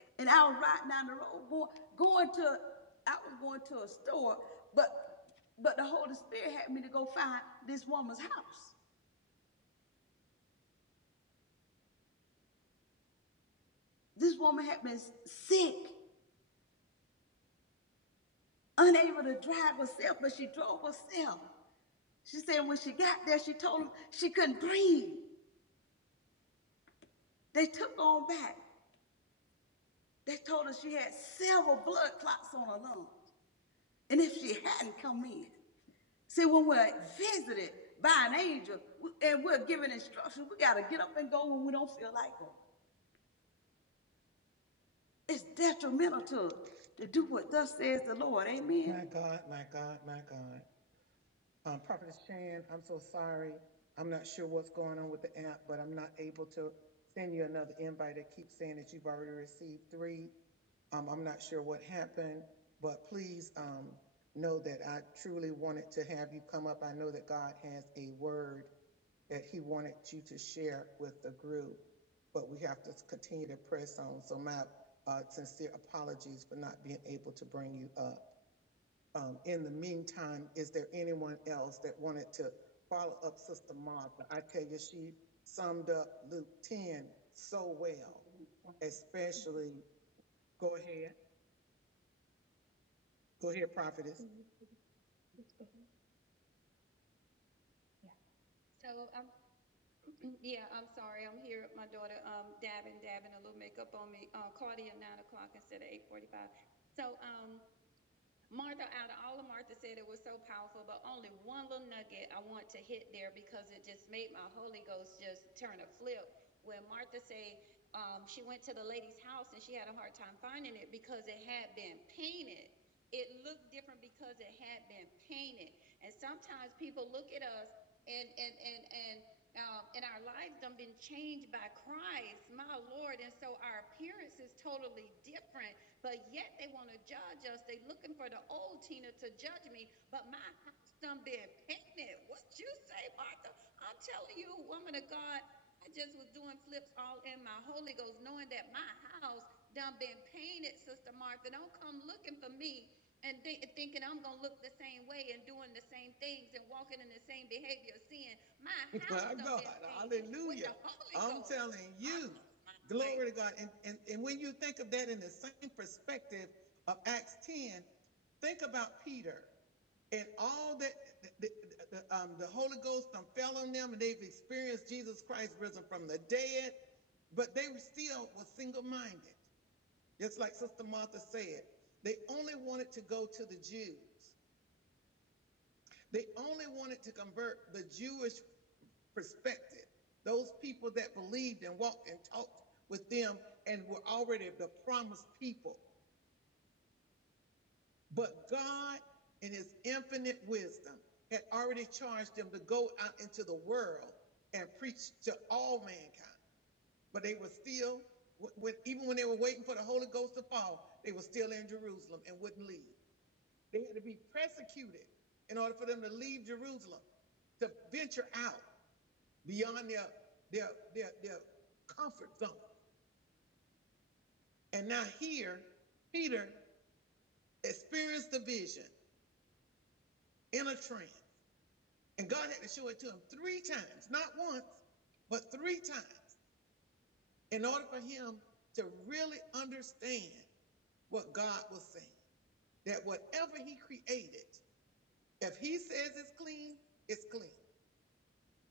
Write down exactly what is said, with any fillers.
And I was riding down the road going, going to, I was going to a store, but, but the Holy Spirit had me to go find this woman's house. This woman had been sick, unable to drive herself, but she drove herself. She said when she got there, she told them she couldn't breathe. They took her on back. They told her she had several blood clots on her lungs. And if she hadn't come in, see, when we're visited by an angel and we're given instructions, we got to get up and go when we don't feel like going. It's detrimental to, to do what thus says the Lord. Amen. My God, my God, my God. Um, Prophetess Shan, I'm so sorry. I'm not sure what's going on with the app, but I'm not able to send you another invite. It keeps saying that you've already received three. Um, I'm not sure what happened, but please um, know that I truly wanted to have you come up. I know that God has a word that he wanted you to share with the group, but we have to continue to press on. So my uh, sincere apologies for not being able to bring you up. Um, in the meantime, is there anyone else that wanted to follow up Sister Martha? I tell you, she summed up Luke ten so well, especially, go ahead. Go ahead, Prophetess. Yeah. So, um, yeah, I'm sorry. I'm here with my daughter, um, dabbing, dabbing a little makeup on me. Uh, Claudia, nine o'clock instead of eight forty-five. So, um, Martha, out of all of Martha said, it was so powerful, but only one little nugget I want to hit there because it just made my Holy Ghost just turn a flip. When Martha said um, she went to the lady's house and she had a hard time finding it because it had been painted. It looked different because it had been painted. And sometimes people look at us and and and and um, and our lives done been changed by Christ, my Lord. And so our appearance is totally different, but yet they want to judge us. They looking for the old Tina to judge me, but my house done been painted. What you say, Martha? I'm telling you, woman of God, I just was doing flips all in my Holy Ghost, knowing that my house done been painted, Sister Martha. Don't come looking for me and th thinking I'm going to look the same way and doing the same things and walking in the same behavior of sin. My house my God, hallelujah. I'm Ghost. telling you, glory to God. And, and, and when you think of that in the same perspective of Acts ten, think about Peter and all that the, the, the, um, the Holy Ghost fell on them, and they've experienced Jesus Christ risen from the dead, but they still were single-minded. Just like Sister Martha said, they only wanted to go to the Jews. They only wanted to convert the Jewish perspective, those people that believed and walked and talked with them and were already the promised people. But God, in his infinite wisdom, had already charged them to go out into the world and preach to all mankind. But they were still, when, even when they were waiting for the Holy Ghost to fall, they were still in Jerusalem and wouldn't leave. They had to be persecuted in order for them to leave Jerusalem, to venture out beyond their, their, their, their comfort zone. And now here, Peter experienced the vision in a trance. And God had to show it to him three times, not once, but three times, in order for him to really understand what God was saying. That whatever he created, if he says it's clean, it's clean.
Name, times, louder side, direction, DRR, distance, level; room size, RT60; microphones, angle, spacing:
voice 1, 0.2-1.7 1.9-2.6 3.1-4.4 4.7-4.9 5.6-8.4 14.2-15.7 18.8-21.4 22.3-25.1 27.5-28.6 30.3-33.1 34.1-35.5 36.3-37.7 38.0-42.5 45.3-46.5 47.0-48.9, left 3 dB, 85° left, 8 dB, 1.9 m, -32 dB
voice 2, 48.9-50.7 51.6-53.6 54.0-56.7 57.2-60.3 60.9-62.4 62.8-64.0 64.3-68.6 69.3-71.8 72.3-74.7 75.1-78.2 79.1-82.5 82.9-85.1 85.5-88.2 88.8-89.8 90.6-91.1 93.4-94.2 158.9-160.7 161.1-162.4 162.8-166.5 166.9-167.9 168.4-169.5 170.1-170.9 171.2-176.7 177.3-179.3 180.2-181.6 182.0-184.3 185.9-188.4 188.8-188.9 189.2-189.8 190.2-192.5 192.9-193.4 193.7-195.8 198.1-199.0 199.4-201.0 201.3-204.1 204.5-206.4 207.1-208.0 208.4-210.8 211.0-212.9 213.7-215.0 215.5-217.0 217.6-218.6 219.4-220.1 220.5-221.4 222.0-222.6 224.7-225.6 226.1-226.6 227.6-228.9 230.5-231.2 232.2-234.6 235.3-236.2 237.5-238.4 238.7-240.4 241.1-242.1 242.9-244.4 245.4-246.8 247.1-247.6, right 3 dB, 60° right, 12 dB, 1.0 m, -42 dB
voice 3, 88.3-88.8 89.4-89.5 94.2-94.4 95.3-95.9 98.0-98.1 98.8-99.3 100.0-106.6 107.0-107.6 108.5-116.3 116.6-117.6 117.9-122.7 123.1-127.7 128.1-129.2 129.5-135.8 136.0-140.5 141.0-145.4 145.8-149.5 149.7-152.9 153.2-161.5 162.0-162.2 162.7-163.2, right 4 dB, 45° right, 7 dB, 1.4 m, -49 dB
27.0 x 23.0 x 9.6 m, 0.88 s
head